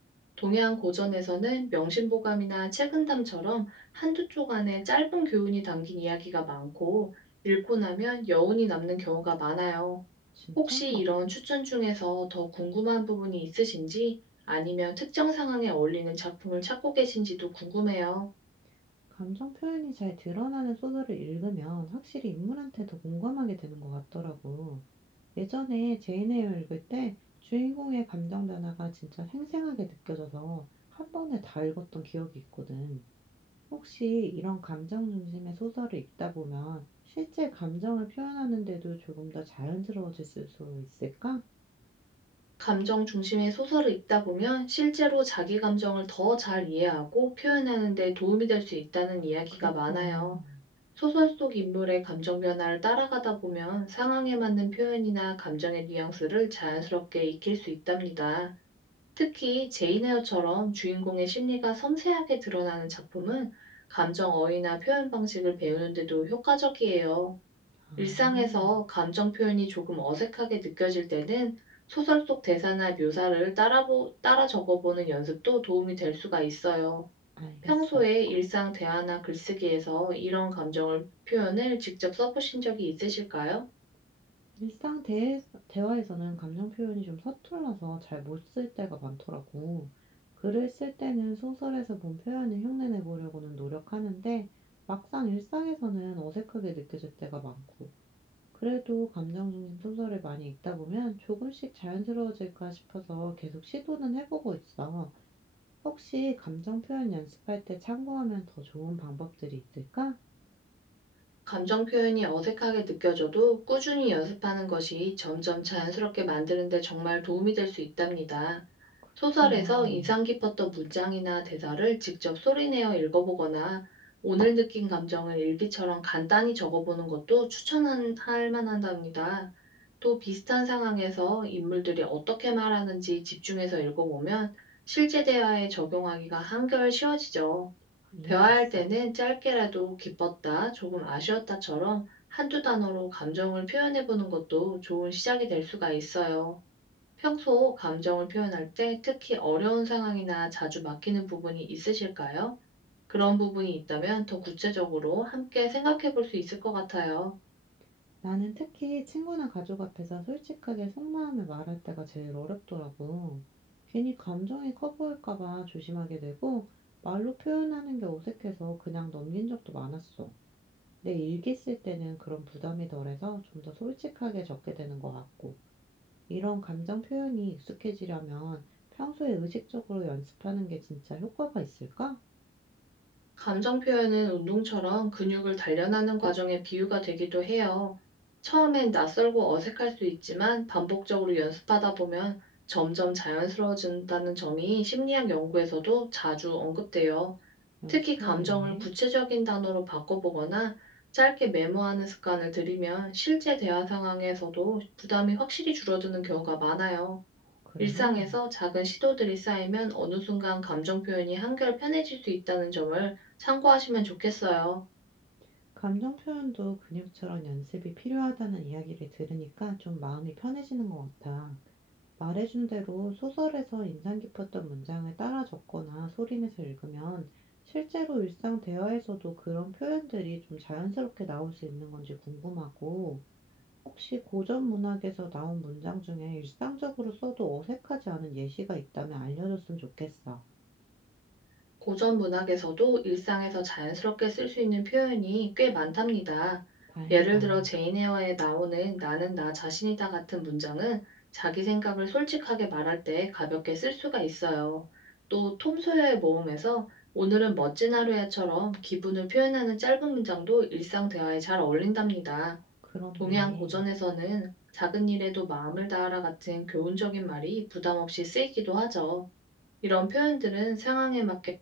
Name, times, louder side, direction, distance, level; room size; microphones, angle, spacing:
voice 1, 0.4-7.1 7.4-10.0 10.6-14.1 14.5-18.3 42.6-50.4 51.0-58.5 59.2-63.5 63.9-67.3 68.0-71.5 71.9-77.0 77.6-83.6 111.5-118.6 119.2-123.8 124.2-129.5 130.0-134.5 134.9-137.7 138.2-142.0 142.3-146.6 147.2-152.5 153.1-157.3 183.4-187.9 188.4-192.3 192.7-197.3 197.9-200.7 201.1-207.2 207.8-213.1 213.4-214.8 241.8-246.6 247.1-251.0 251.3-254.8 255.3-256.8 257.1-262.6 263.2-264.5 264.7-269.2 269.8-271.5, right 2 dB, 60° right, 1.6 m, -28 dB
voice 2, 10.3-11.0 19.1-24.8 25.4-27.1 27.4-30.6 30.9-32.3 32.6-33.0 33.7-41.4 49.6-50.6 67.8-68.7 77.4-78.0 84.6-85.4 85.7-89.9 90.4-94.5 94.9-97.9 98.6-105.1 105.8-110.2 119.4-120.1 138.1-138.4 158.2-163.4 163.9-166.6 167.0-170.3 171.0-175.5 176.3-178.6 178.9-182.2 197.8-198.9 207.7-208.3 215.8-221.6 222.2-227.3 227.7-233.2 233.9-240.4 246.9-247.6 262.9-263.8, right 2 dB, 35° right, 0.4 m, -35 dB
3.5 x 3.3 x 2.5 m
head